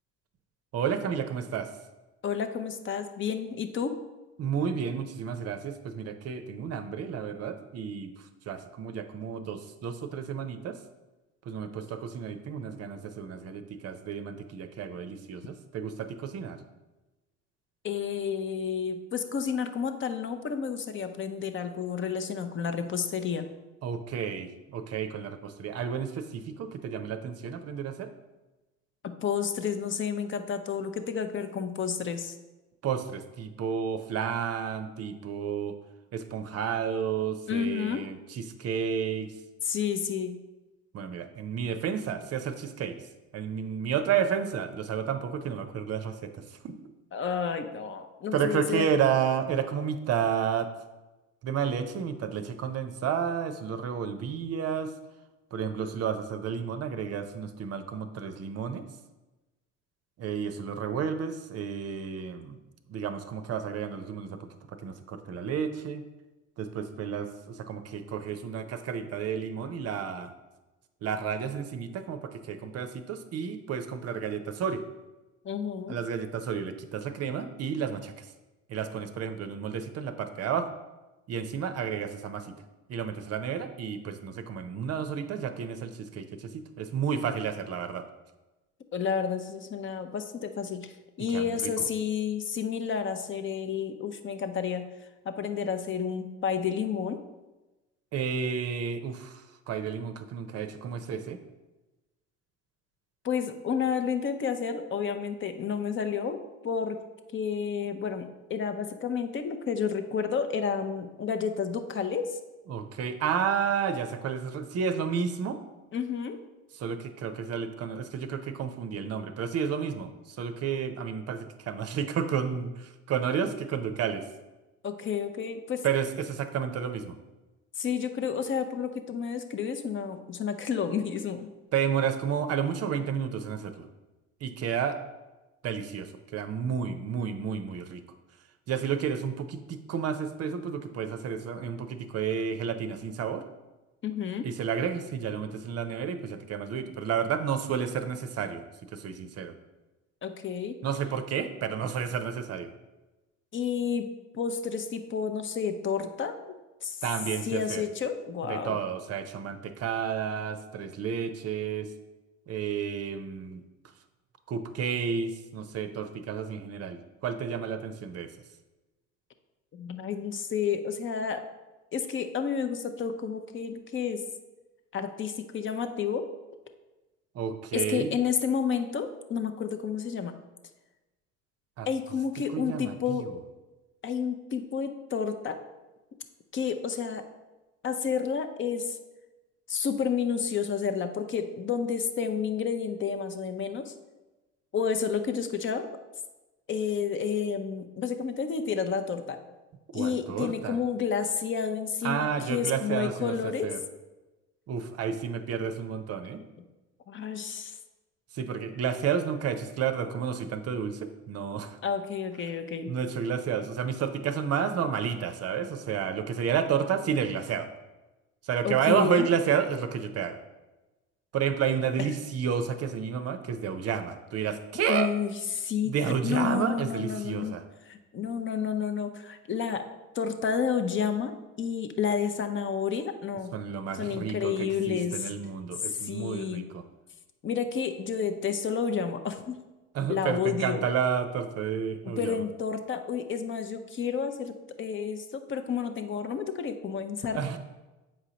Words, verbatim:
Hola Camila, ¿cómo estás? Hola, ¿cómo estás? Bien. ¿Y tú? Muy bien, muchísimas gracias. Pues mira que tengo un hambre, la verdad, y pf, yo hace como ya como dos, dos o tres semanitas, pues no me he puesto a cocinar y tengo unas ganas de hacer unas galletitas de mantequilla que hago deliciosas. ¿Te gusta a ti cocinar? Eh, pues cocinar como tal no, pero me gustaría aprender algo relacionado con la repostería. Ok, ok, con la repostería. ¿Algo en específico que te llame la atención aprender a hacer? Postres, no sé, me encanta todo lo que tenga que ver con postres. Postres tipo flan, tipo esponjados, Ujú. eh, cheesecakes. Sí, sí. Bueno, mira, en mi defensa sé hacer cheesecakes. En mi, mi otra defensa los hago tan poco que no me acuerdo las recetas. Ay, no, no, pues Pero no creo que sé. era, era como mitad crema de leche y mitad leche condensada. Eso lo revolvías. Por ejemplo, si lo vas a hacer de limón, agregas, si no estoy mal, como tres limones. Eh, y eso lo revuelves. Eh, digamos como que vas agregando los limones a poquito para que no se corte la leche. Después pelas, o sea, como que coges una cascarita de limón y la, la rayas encimita como para que quede con pedacitos. Y puedes comprar galletas Oreo. A las Ujú. galletas Oreo le quitas la crema y las machacas. Y las pones, por ejemplo, en un moldecito en la parte de abajo. Y encima agregas esa masita. Y lo metes a la nevera y pues no sé, como en una o dos horitas ya tienes el cheesecake hechecito. Es muy fácil de hacer, la verdad. La verdad, sí suena bastante fácil. Y queda Y muy es rico. así similar a hacer el... Uf, me encantaría aprender a hacer un pie de limón. Eh, uf, pay de limón creo que nunca he hecho. ¿Cómo es ese? Pues una vez lo intenté hacer, obviamente no me salió porque, bueno, era básicamente lo que yo recuerdo eran galletas ducales. Ok. Ah, ya sé cuál es. Sí, es lo mismo. Ujú. Solo que creo que sale con... Es que yo creo que confundí el nombre. Pero sí, es lo mismo. Solo que a mí me parece que queda más rico con, con Oreos que con Ducales. Ok, ok, pues Pero es, es exactamente lo mismo. sí, yo creo, o sea, por lo que tú me describes, suena, suena que es lo mismo. Te demoras como a lo mucho veinte minutos en hacerlo. Y queda delicioso. Queda muy, muy, muy, muy rico. Ya si lo quieres un poquitico más espeso, pues lo que puedes hacer es un poquitico de gelatina sin sabor. Y se Ujú. le agregas y ya lo metes en la nevera y pues ya te queda más durito. Pero la verdad no suele ser necesario, si te soy sincero. Ok. No sé por qué, pero no suele ser necesario. Y postres tipo, no sé, torta, También sé ¿sí has hecho? hacer de todo. O Wow. sea, he hecho mantecadas, tres leches, em, cupcakes, no sé, torticas así en general. ¿Cuál te llama la atención de esas? Ay, no sé, o sea, es que a mí me gusta todo como que, que es artístico y llamativo. Ok, Es que en este momento, no me acuerdo cómo se llama, hay como que artístico y un tipo, llamativo. hay un tipo de torta que, o sea, hacerla es súper minucioso hacerla, porque donde esté un ingrediente de más o de menos, o eso es lo que yo escuchaba, eh, eh, básicamente te tiras la torta ¿Cuál y tiene torta? como un glaseado encima Ah, yo que es como glaseado de sí lo sé colores. hacer. Uf, ahí sí me pierdes un montón, ¿eh? Ay, Sí, porque glaseados nunca he hecho. Es que la verdad, como no soy tanto dulce, no, ah, ok, ok, ok. no he hecho glaseados. O sea, mis torticas son más normalitas, ¿sabes? O sea, lo que sería la torta sin el glaseado. O sea, lo que va Ok. debajo del glaseado es lo que yo te hago. Por ejemplo, hay una deliciosa que hace mi mamá que es de auyama. Tú dirás, ¿qué? Uy, ¿De sí. No, no, auyama? no, Es no, no, no, no. deliciosa. No, no, no, no, no. La torta de auyama y la de zanahoria, Son lo no, son más rico que existe en el increíbles. mundo. Es muy Sí. rico. Mira que yo detesto la auyama. La Pero te encanta odio. la torta de Pero auyama. en torta, uy, es más, yo quiero hacer eh, esto, pero como no tengo horno, me tocaría como ensartar.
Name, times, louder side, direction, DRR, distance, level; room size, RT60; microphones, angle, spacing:
voice 1, 0.7-1.7 4.4-8.1 8.5-10.8 11.5-16.6 23.8-28.1 32.8-35.8 36.1-39.3 40.9-43.0 43.3-46.8 48.3-50.7 51.4-54.9 55.5-58.9 60.2-62.6 62.9-66.0 66.6-70.3 71.0-74.8 75.9-78.3 78.7-80.7 81.3-82.6 82.9-88.0 91.3-91.7 98.1-101.4 112.7-115.6 116.8-124.2 125.8-127.2 131.7-133.9 134.4-135.0 135.6-138.0 138.7-143.4 144.4-148.6 148.9-149.5 150.8-152.7 157.0-157.8 158.4-161.9 162.5-163.6 164.5-168.3 177.3-178.1 181.8-181.9 182.5-183.3 199.9-200.8 202.0-203.8 204.7-206.4 208.3-211.8 212.9-217.7 218.4-220.4 221.3-225.1 225.8-227.6 233.5-236.8 239.9-242.4 247.3-247.6, right 7 dB, 40° right, 9 dB, 0.6 m, -31 dB
voice 2, 2.2-4.0 17.8-23.5 29.0-32.4 37.5-38.1 39.6-40.4 47.1-48.9 75.4-76.0 88.9-94.8 95.3-97.2 103.2-107.0 107.3-112.4 115.9-116.4 124.8-125.8 127.8-131.5 144.0-144.5 150.2-150.8 153.5-154.1 154.3-156.3 156.8-157.0 157.4-158.8 169.7-171.4 171.9-174.2 174.9-176.2 177.7-180.3 181.9-183.3 184.0-185.6 186.5-187.2 187.8-189.0 189.7-193.9 194.7-195.8 196.7-199.4 199.9-203.7 207.1-207.7 211.8-212.9 218.6-219.3 224.9-225.3 225.6-227.5 227.9-229.8 230.1-233.5 233.9-235.3 235.8-236.7 237.4-239.6 240.1-240.8 242.0-247.6, left 7 dB, 30° left, 8 dB, 0.6 m, -30 dB
7.4 x 4.9 x 2.9 m, 1.1 s
hypercardioid pair, 65°, 38 cm